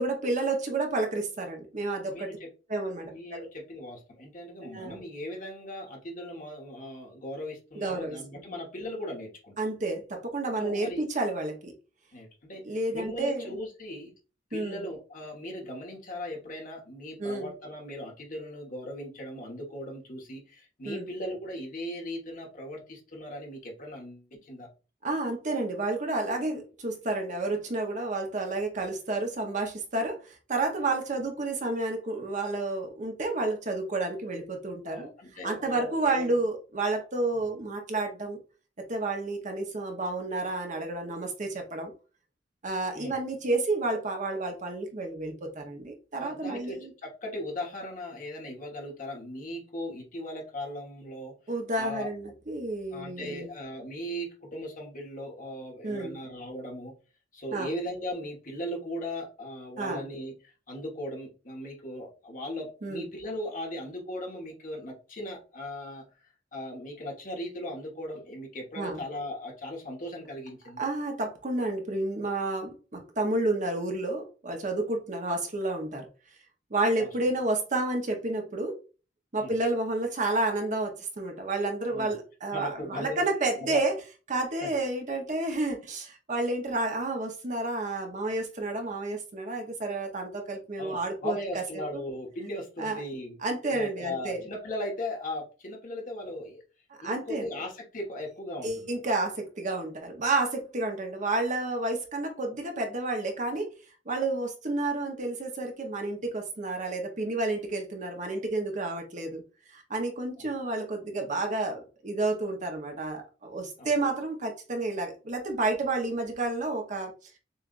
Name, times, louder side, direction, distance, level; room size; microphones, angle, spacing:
voice 1, 0.0-2.3 2.7-3.4 4.7-5.0 7.8-8.2 9.6-11.7 12.6-13.5 14.5-14.8 17.2-17.5 20.9-21.1 25.0-35.1 35.4-38.4 38.9-41.9 42.6-46.9 51.5-53.5 55.8-56.1 57.5-57.7 59.8-60.0 62.8-63.1 68.8-69.0 70.8-76.1 76.7-78.8 79.3-84.0 84.3-91.6 91.9-92.0 92.8-93.0 93.4-94.4 97.0-97.5 98.6-103.7 104.1-109.4 109.7-117.1, right 2 dB, 45° right, 0.9 m, -30 dB
voice 2, 2.1-2.5 3.1-9.7 10.6-11.0 12.1-12.6 12.9-14.1 14.5-24.7 34.8-36.3 37.4-37.5 42.9-43.2 46.2-51.3 51.7-52.1 52.9-56.9 57.3-66.0 66.5-70.8 77.0-77.1 79.4-79.5 81.9-82.1 82.5-83.3 83.6-83.8 90.8-93.4 93.7-96.6 97.0-98.9 110.4-110.5 113.8-113.9, left 1 dB, 50° left, 1.3 m, -38 dB
6.9 x 2.4 x 2.5 m
head